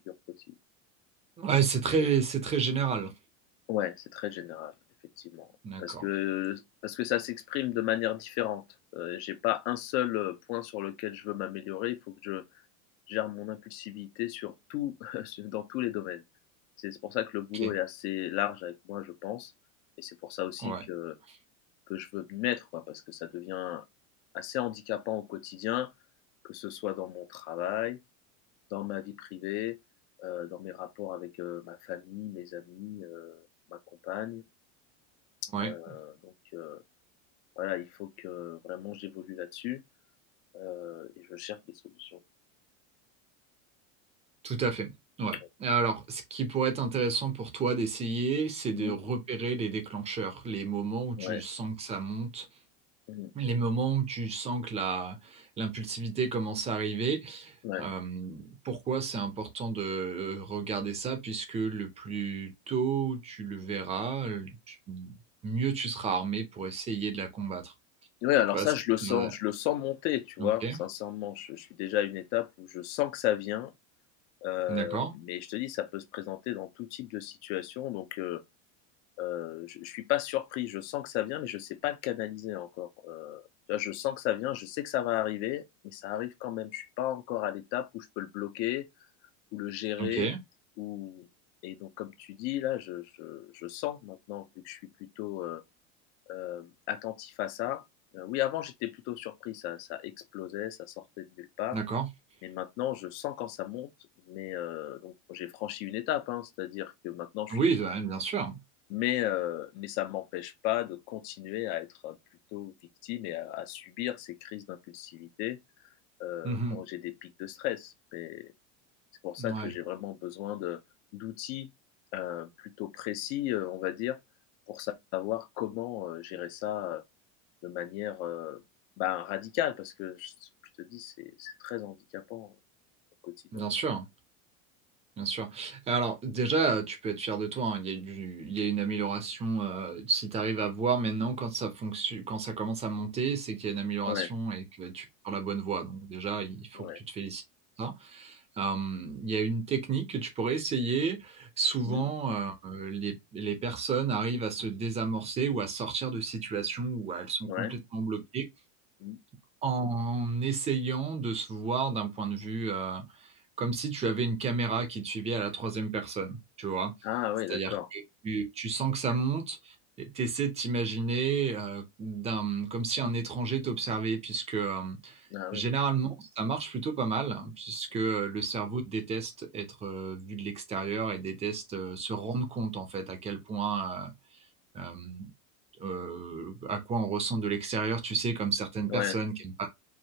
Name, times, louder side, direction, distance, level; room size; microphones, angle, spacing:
voice 1, 1.4-3.1 5.6-6.1 17.6-17.7 20.6-20.8 35.5-35.7 44.4-44.9 45.2-52.5 53.3-65.1 65.4-67.7 68.5-68.7 69.0-69.3 70.4-70.8 74.7-75.1 90.0-90.4 101.7-102.1 107.5-108.6 116.4-116.8 119.4-119.7 133.5-134.1 135.2-147.4 147.8-158.4 159.6-166.9 167.5-175.2 175.5-184.1 184.7-185.3 185.8-189.7, right 5 dB, 15° right, 0.7 m, -31 dB
voice 2, 3.7-4.7 5.2-5.5 5.8-8.6 8.9-12.4 13.1-16.2 16.8-19.5 20.0-21.1 21.9-23.8 24.3-25.9 26.4-28.0 28.7-29.8 30.2-34.4 35.4-36.8 37.6-39.8 40.5-41.6 42.0-42.2 45.3-45.5 48.7-49.0 51.2-51.4 53.1-53.3 57.6-57.9 63.6-63.8 68.2-73.7 74.4-78.4 79.2-88.9 89.5-90.3 90.8-91.3 91.6-95.6 96.3-97.8 98.1-101.8 102.4-103.9 104.3-107.7 108.9-112.2 112.5-112.7 113.0-115.6 116.2-118.5 119.2-120.8 121.1-121.7 122.1-124.2 124.7-127.0 127.6-128.6 129.0-130.5 130.8-132.5 133.2-133.6 144.0-144.3 146.7-147.0 151.8-152.0 157.5-157.7 159.0-159.2 167.0-167.9 175.3-175.6 188.9-189.2, left 14 dB, 45° left, 0.7 m, -34 dB
4.8 x 2.7 x 2.7 m
supercardioid pair, 165°, 37 cm